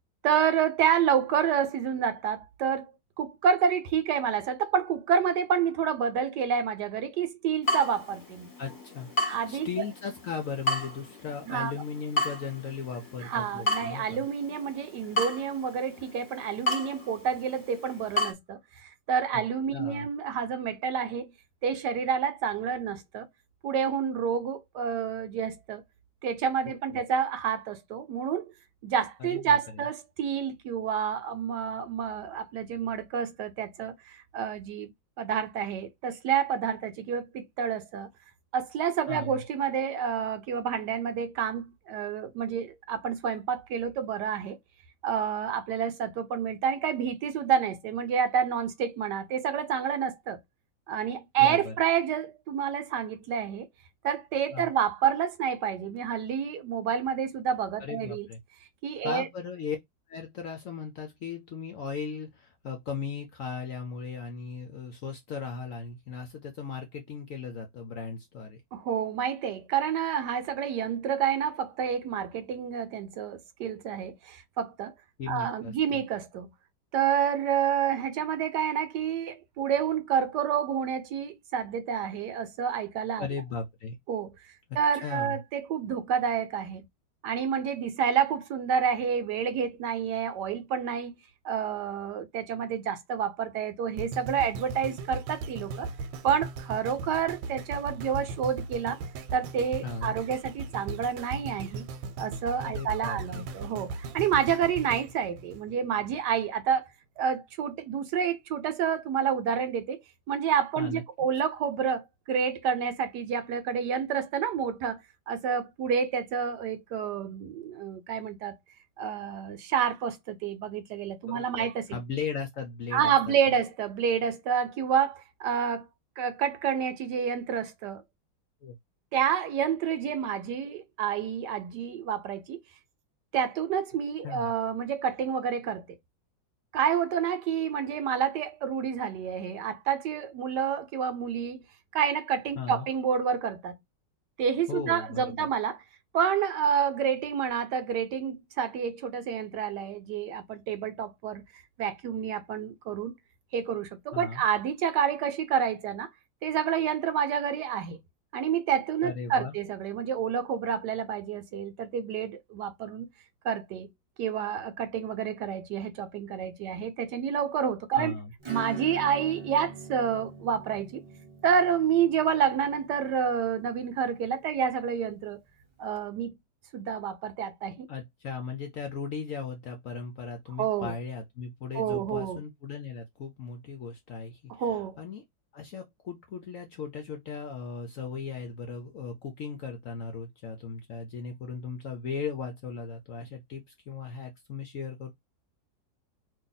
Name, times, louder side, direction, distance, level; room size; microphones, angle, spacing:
voice 1, 0.2-2.9 3.2-8.5 9.3-9.7 11.5-11.7 13.2-21.3 21.6-23.3 23.6-25.8 26.2-28.5 28.8-34.9 35.2-38.1 38.5-44.6 45.0-50.4 50.9-53.7 54.0-58.3 58.8-59.3 68.7-74.9 75.3-76.5 76.9-83.3 84.1-84.3 84.8-86.9 87.2-91.2 91.4-95.9 96.2-99.0 99.3-101.9 102.2-106.8 107.2-110.0 110.3-115.0 115.3-118.5 119.0-122.0 122.9-125.9 126.2-128.0 129.1-132.6 133.3-135.9 136.7-141.6 141.9-143.7 144.4-145.8 146.1-151.4 151.8-153.1 153.5-156.1 156.4-158.0 158.3-163.1 163.4-163.9 164.2-168.2 168.5-171.0 171.4-175.4 175.8-176.3 176.7-177.9 180.6-180.9 181.7-182.4 184.5-185.0, right 8 dB, 75° right, 1.2 m, -29 dB
Water tap faucet / Drip, 7.6-18.3, left 1 dB, 35° left, 1.0 m, -33 dB
voice 2, 8.6-9.1 9.5-14.3 19.3-19.4 19.7-20.1 26.7-26.8 29.2-29.6 39.1-39.4 51.4-51.7 54.5-54.7 57.8-58.4 59.0-59.8 60.1-68.6 75.2-76.0 83.2-84.0 84.7-85.4 99.8-100.1 102.6-103.5 110.8-111.0 115.4-115.5 121.3-123.1 128.6-128.8 134.2-134.5 142.6-142.9 144.7-145.5 154.1-154.4 159.0-159.5 167.9-168.3 177.9-185.2 185.5-195.1, left 5 dB, 70° left, 0.7 m, -37 dB
sound 1, 94.0-106.2 106.7-106.8, right 3 dB, 90° right, 1.3 m, -38 dB
Acoustic guitar / Strum, 168.4-174.7, right 4 dB, 40° right, 0.4 m, -44 dB
2.7 x 2.6 x 3.9 m
omnidirectional pair, 2.0 m